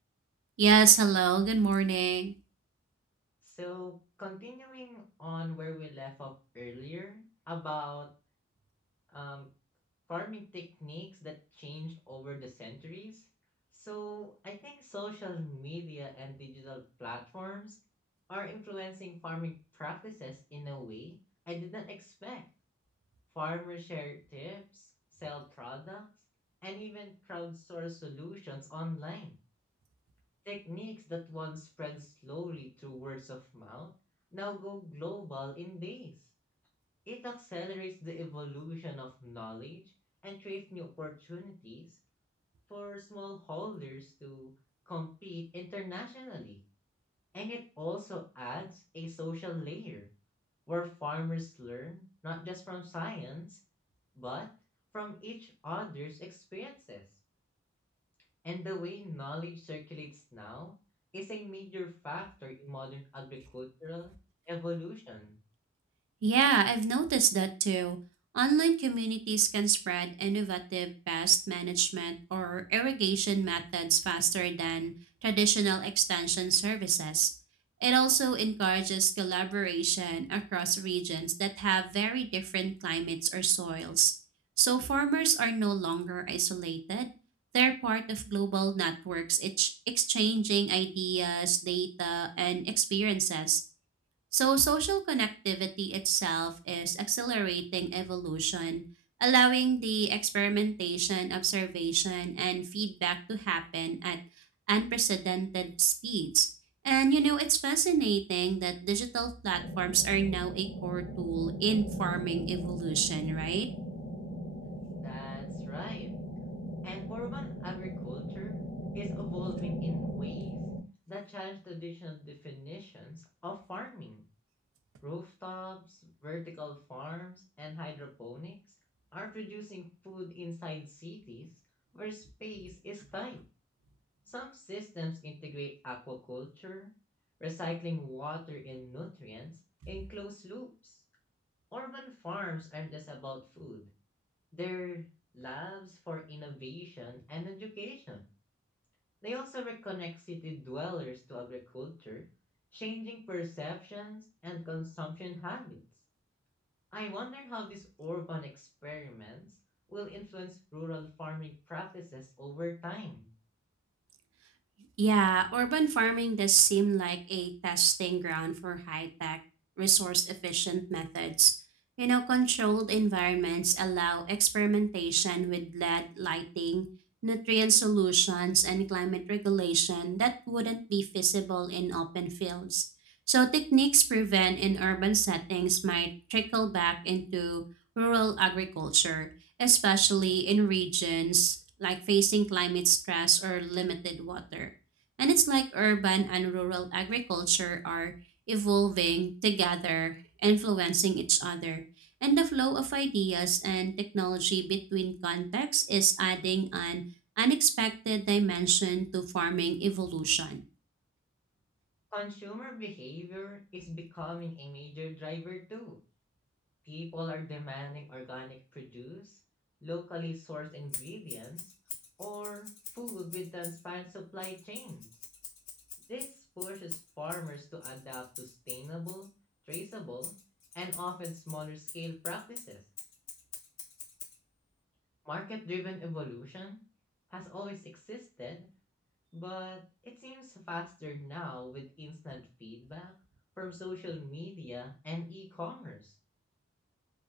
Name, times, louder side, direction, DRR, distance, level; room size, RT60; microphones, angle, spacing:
voice 1, 0.6-2.3 66.2-68.0 68.3-74.9 75.2-77.3 77.8-84.1 84.6-87.1 87.5-89.7 89.9-93.6 94.3-98.8 99.2-104.2 104.7-106.5 106.8-113.7 165.0-169.4 169.8-171.5 172.0-176.9 177.2-182.8 183.3-187.6 188.0-189.3 189.6-194.7 195.2-198.1 198.5-200.1 200.4-201.8 202.2-207.0 207.4-210.6, right 7 dB, 85° right, 10 dB, 0.3 m, -28 dB
voice 2, 3.4-8.1 9.1-9.5 10.1-13.2 13.7-17.7 18.3-21.2 21.5-22.4 23.3-24.9 25.2-26.1 26.6-29.3 30.5-33.9 34.3-36.1 37.1-39.8 40.2-41.9 42.7-44.5 44.9-46.6 47.3-50.1 50.7-53.6 54.1-54.5 54.9-57.0 58.4-60.7 61.1-64.1 64.5-65.4 115.0-116.1 116.8-118.6 118.9-120.6 121.1-124.2 125.0-128.6 129.1-131.5 131.9-133.4 134.3-136.9 137.4-139.5 139.9-141.0 141.7-143.9 144.5-145.1 145.3-148.2 149.2-152.3 152.7-155.8 156.9-159.5 159.9-163.3 212.1-216.0 216.8-219.4 219.8-221.6 222.2-225.1 226.1-229.3 229.6-230.3 230.7-232.8 235.2-236.8 237.3-238.7 239.3-243.1 243.6-246.1, left 1 dB, 10° left, -1 dB, 0.6 m, -42 dB
sound 1, 109.5-120.8, equal, 55° left, 0.6 m, -38 dB
Scissors, 220.9-223.8 224.4-229.3 229.7-234.4, left 6 dB, 90° left, 0.8 m, -44 dB
2.3 x 2.3 x 2.3 m, 0.32 s
head